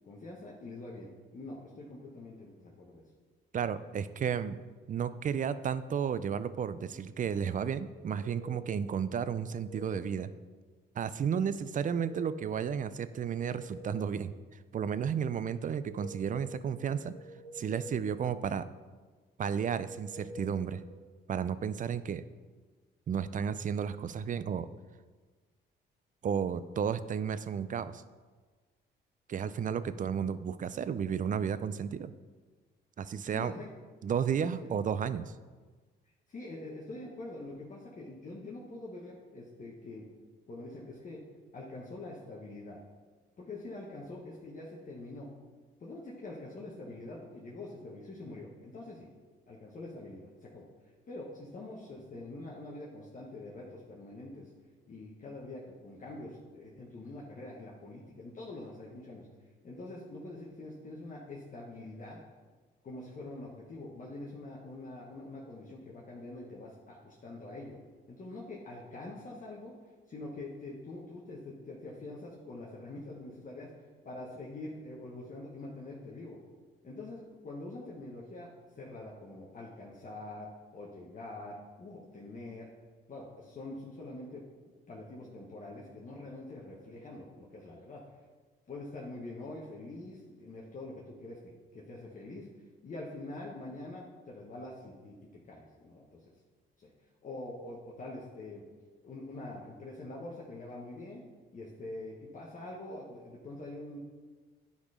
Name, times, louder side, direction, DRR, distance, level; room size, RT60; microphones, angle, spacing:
voice 1, 0.0-3.0 11.2-11.5 33.3-33.7 34.4-34.7 36.3-40.1 40.5-41.2 41.5-42.8 43.4-45.3 45.8-49.1 49.5-50.7 51.1-54.5 54.9-59.3 59.6-62.2 62.8-67.8 68.1-69.7 70.1-73.7 74.0-76.4 76.8-78.5 78.8-82.7 83.1-84.4 84.9-88.0 88.7-91.4 91.7-92.5 92.8-96.2 96.8-96.9 97.2-98.6 99.0-101.2 101.5-104.0, left 2 dB, 40° left, -4 dB, 1.4 m, -45 dB
voice 2, 3.5-4.6 4.9-10.3 11.0-14.3 14.7-17.2 17.5-18.7 19.4-20.8 21.3-22.2 23.1-24.7 26.2-28.0 29.3-32.1 33.0-33.5 34.0-35.3, right 7 dB, 40° right, 14 dB, 0.5 m, -33 dB
sound 1, 7.9-8.8 9.3-10.1 11.7-12.7 13.1-14.2 15.6-16.6 17.1-18.1 19.7-20.7, equal, 65° right, 1.5 m, -48 dB
10.5 x 4.4 x 4.9 m, 1.4 s
cardioid pair, 90°, 20 cm